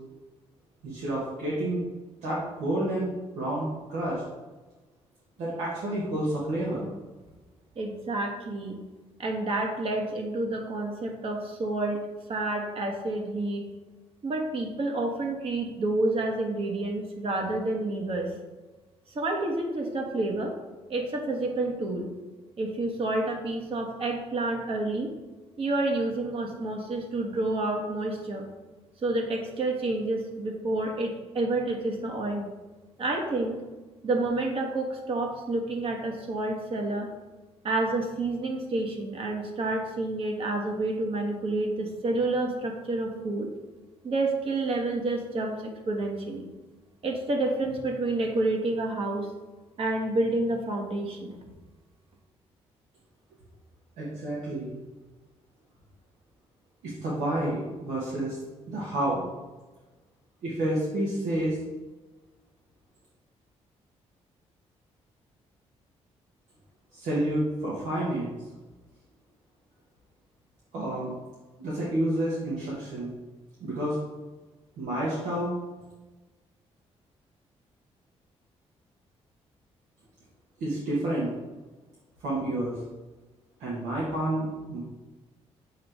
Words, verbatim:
instead of getting that golden brown crust that actually holds the flavor. Exactly. And that leads into the concept of salt, fat, acid, heat. But people often treat those as ingredients rather than levers. Salt isn't just a flavor, it's a physical tool. If you salt a piece of eggplant early, you are using osmosis to draw out moisture. So the texture changes before it ever touches the oil. I think the moment a cook stops looking at a salt cellar as a seasoning station and starts seeing it as a way to manipulate the cellular structure of food, their skill level just jumps exponentially. It's the difference between decorating a house and building the foundation. Exactly. It's the why versus the how. If a recipe says salute for five minutes, uh, that's a useless instruction because my stove is different from yours and my pan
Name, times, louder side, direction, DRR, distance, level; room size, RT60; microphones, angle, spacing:
voice 1, 0.8-1.8 2.2-4.2 5.4-6.9 54.0-54.8 56.8-58.4 58.7-59.3 60.4-61.6 66.9-68.3 70.7-71.1 71.6-73.1 73.6-74.0 74.8-75.5 80.6-81.3 82.2-82.8 83.6-84.8, right 1 dB, 90° right, -7 dB, 1.5 m, -29 dB
voice 2, 7.8-8.8 9.2-12.0 12.3-13.6 14.2-18.3 19.1-20.5 20.9-22.1 22.6-25.1 25.6-28.4 29.0-32.5 33.0-33.6 34.0-37.1 37.6-43.5 44.0-46.4 47.0-49.3 49.8-51.3, right 2 dB, 55° right, 2 dB, 1.4 m, -29 dB
7.2 x 3.1 x 4.9 m, 1.2 s
cardioid pair, 85°, 12 cm